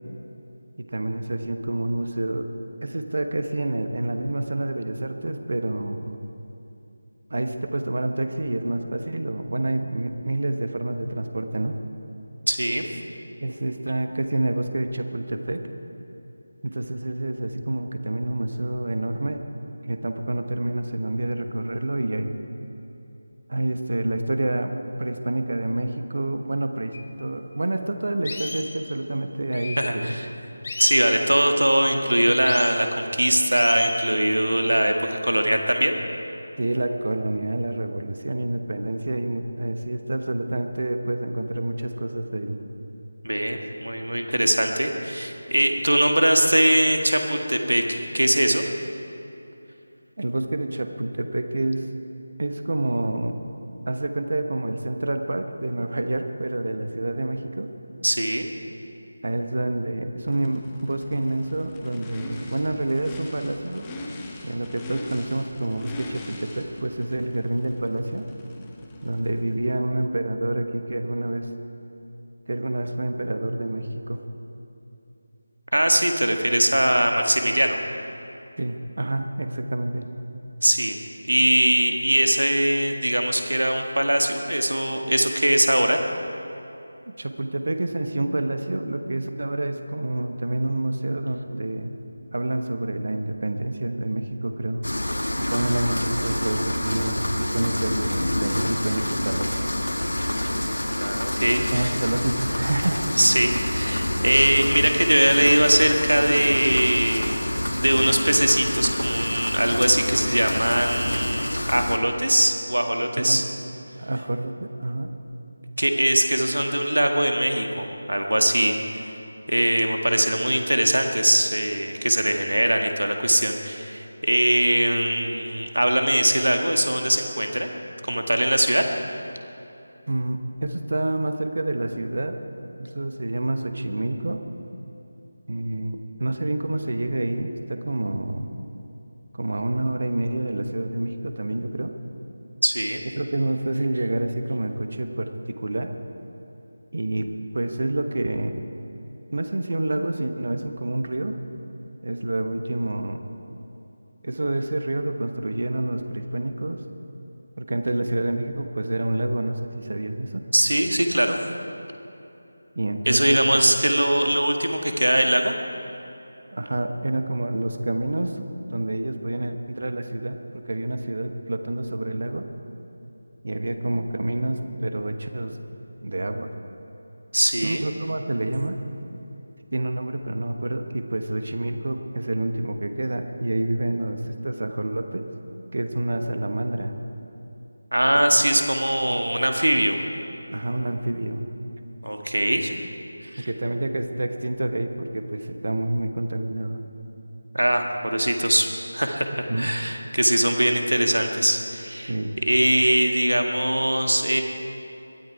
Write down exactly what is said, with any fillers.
Y también es así como un museo. Eso está casi en, el- en la misma zona de Bellas Artes, pero ahí sí te puedes tomar un taxi y es más fácil. O, bueno, hay mi- miles de formas de transporte, ¿no? Sí. Ese está casi en el bosque de Chapultepec. Entonces ese es así como que también un museo enorme que tampoco no terminas en un día de recorrerlo y hay, hay este, la historia prehispánica de México, bueno, prehisto- bueno, está toda la historia, es que absolutamente ahí este, Sí, vale, todo, todo, incluido la, la conquista, incluido la época colonial también. sí, la colonia, la revolución, independencia, y ahí sí está absolutamente, puedes encontrar muchas cosas de ahí. Ve, muy, muy interesante. Eh, tú nombraste Chapultepec, ¿qué es eso? El bosque de Chapultepec es, es como, haz de cuenta de como el Central Park de Nueva York, pero de la Ciudad de México. Es donde es un in- bosque inmenso donde, bueno, en realidad es un palacio. En lo que todos conocemos como bosque de Chapultepec, pues es el jardín del palacio, donde vivía un emperador aquí que alguna vez, que alguna vez fue emperador de México. Ah, sí, te refieres a Maximiliano. Sí, ajá, exactamente. Sí. Y, y ese, digamos que era un palacio, ¿eso, eso qué es ahora? Chapultepec es en sí un palacio, lo que es ahora es como también un museo donde hablan sobre la independencia de México, creo. Y también hay muchas cosas así bonitas de visitar aquí con ese palacio. Ah, ok. Ah, zoológico. Sí. Eh, mira que yo había leído acerca de, de unos pececitos con algo así que se llaman ajolotes o Ajá, ajolotes, ajolote, ajá. que es que esos son de un lago de México, algo así. Eh, me parecen muy interesantes, eh, que se regeneran y toda la cuestión. Eh, háblame de ese lago, ¿eso dónde se encuentra? ¿Como tal en la ciudad? Mm, eso está más cerca de la ciudad, eso se llama Xochimilco. Eh, no sé bien cómo se llega ahí, está como, como a una hora y media de la Ciudad de México también, yo creo. Yo creo Sí. que es más fácil llegar así como en coche particular. Y pues es lo que, no es en sí un lago, sino es un- como un río. Es lo último, eso, ese río lo construyeron los prehispánicos, porque antes la Ciudad de México pues era un lago, no sé si sabías eso. Sí, sí, claro. Y Eso entonces, digamos es lo, lo último que queda del lago. ajá, era como los caminos donde ellos podían en- entrar a la ciudad, porque había una ciudad flotando sobre el lago y había como caminos, pero hechos de agua. No me acuerdo cómo Sí. se le llama, sí tiene un nombre, pero no me acuerdo. Y pues Xochimilco es el último que queda, y ahí viven los, estos ajolotes, que es una salamandra, Ah, sí, es como un anfibio. ajá, un anfibio, Ok. que también ya que está extinto de ahí porque pues está muy, muy contaminado. Ah, pobrecitos. Ujú. Que sí son bien interesantes. Sí. Y digamos, eh,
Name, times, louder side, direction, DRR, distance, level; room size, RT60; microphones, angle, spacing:
voice 1, 0.8-2.5 2.8-6.2 7.3-11.8 13.4-15.6 16.6-19.4 19.8-22.4 23.5-30.2 36.6-42.6 50.2-51.9 52.4-53.4 53.9-57.7 59.2-63.9 64.4-68.3 69.0-71.5 72.5-74.2 78.6-80.1 87.0-91.9 92.3-94.8 95.4-99.5 101.7-103.0 113.1-113.4 114.0-115.1 130.1-132.4 132.8-134.4 135.5-138.5 139.3-141.9 143.2-145.9 146.9-148.6 149.3-151.4 152.0-153.2 154.2-156.8 157.6-160.4 162.7-163.4 166.5-168.4 168.7-172.5 173.4-175.6 176.0-176.5 177.6-178.8 179.7-185.3 185.7-186.9 190.5-191.4 193.4-196.8 199.5-199.8 202.1-202.3, right 1 dB, 50° right, 7 dB, 1.1 m, -28 dB
voice 2, 12.5-12.9 29.8-30.3 30.8-35.9 43.2-48.6 58.0-58.5 75.7-77.8 80.6-81.0 81.3-86.0 100.9-102.0 103.2-107.4 107.8-113.4 115.8-118.7 119.5-127.7 128.0-128.8 142.6-143.0 160.5-161.4 163.1-165.5 177.3-177.8 187.9-190.0 192.0-192.7 193.3-193.5 197.5-202.1 202.4-204.4, right 1 dB, 75° right, 4 dB, 1.8 m, -21 dB
sound 1, 26.9-27.0 27.6-27.7 28.3-28.7 29.5-29.9 30.6-31.2 32.5-32.7 33.5-34.1, left 3 dB, 30° left, 1.1 m, -32 dB
Race car auto racing / Idling / Accelerating revving vroom, 60.2-69.7, left 2 dB, 10° left, 1.0 m, -41 dB
sound 2, 94.8-112.0, left 1 dB, 70° left, 1.3 m, -27 dB
22.0 x 13.0 x 4.8 m, 2.9 s
figure-of-eight pair, 165°, 0 cm